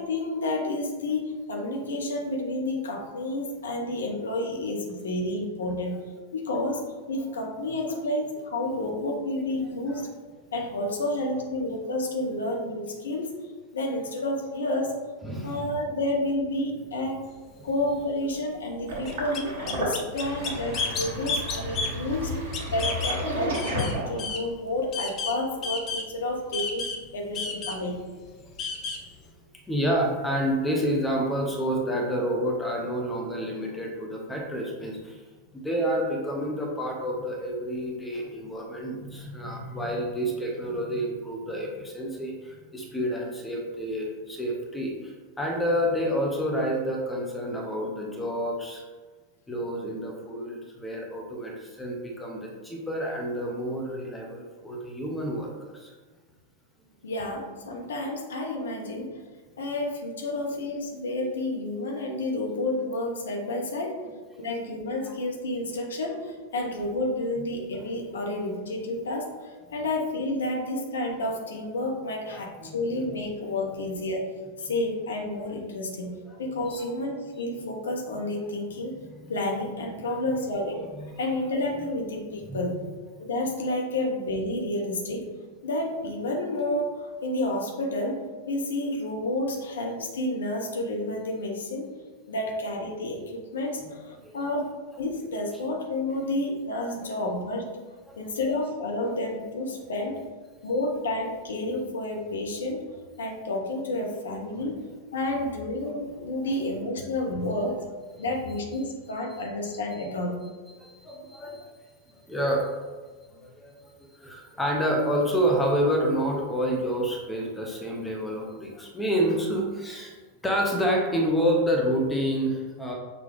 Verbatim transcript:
think that is the communication between the companies and the employee is very important because if company explains how robot will be used and also helps the workers to learn new skills, then instead of fears, uh, there will be a cooperation and the people respond when tools and the tools that help them to do more advanced work instead of taking everything away. Yeah, and this example shows that the robots are no longer limited to the factory space. They are becoming the part of the everyday environment. Uh, while this technology improve the efficiency, speed, and safety, safety, and uh, they also raise the concern about the jobs loss in the fields where automation become the cheaper and the more reliable for the human workers. Yeah, sometimes I imagine a future office where the human and the robot work side by side, like humans gives the instruction and robot doing the heavy or a repetitive task. And I feel that this kind of teamwork might actually make work easier, safe, and more interesting because humans feel focused on the thinking, planning, and problem solving and interacting with the people. That's like a very realistic that even though in the hospital we see robots helps the nurse to deliver the medicine that carry the equipments. Uh, this does not remove the nurse job, but instead of allow them to spend more time caring for a patient and talking to a family and doing the emotional work that machines can't understand at all. Yeah, and uh, also, however, not all jobs face the same level of risk. Means tasks that involve the routine. Uh,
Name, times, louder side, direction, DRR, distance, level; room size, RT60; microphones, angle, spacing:
voice 1, 0.0-6.0 6.3-10.1 10.5-13.4 13.7-14.9 15.4-17.2 17.6-22.3 22.7-28.0 57.0-59.2 59.6-64.0 64.4-74.3 74.6-79.0 79.3-80.9 81.2-82.8 83.2-85.3 85.6-91.9 92.3-94.7 95.0-97.7 98.2-100.2 100.6-102.9 103.2-107.8 108.2-110.4, left 1 dB, 65° left, 0 dB, 0.7 m, -30 dB
voice 2, 15.2-15.7 21.2-21.3 21.7-22.0 29.7-35.2 35.5-48.8 49.5-55.9 64.4-64.5 72.3-72.7 76.0-76.1 76.7-76.8 79.1-79.3 80.9-81.1 82.5-82.7 94.2-94.4 98.1-98.2 104.6-104.7 110.3-110.4 110.8-111.7 112.3-112.7 113.4-120.2 120.4-122.9, equal, 10° left, 0 dB, 0.8 m, -29 dB
sound 1, 17.3-17.4 17.8-17.9 18.3-18.4 19.0-23.2 23.5-25.3 25.6-26.2 26.5-29.0, left 4 dB, 30° left, 0.6 m, -31 dB
Sink (filling or washing), 18.9-24.5, equal, 50° right, 1.3 m, -32 dB
6.1 x 2.3 x 3.4 m, 1.3 s
figure-of-eight pair, 90°, 0 cm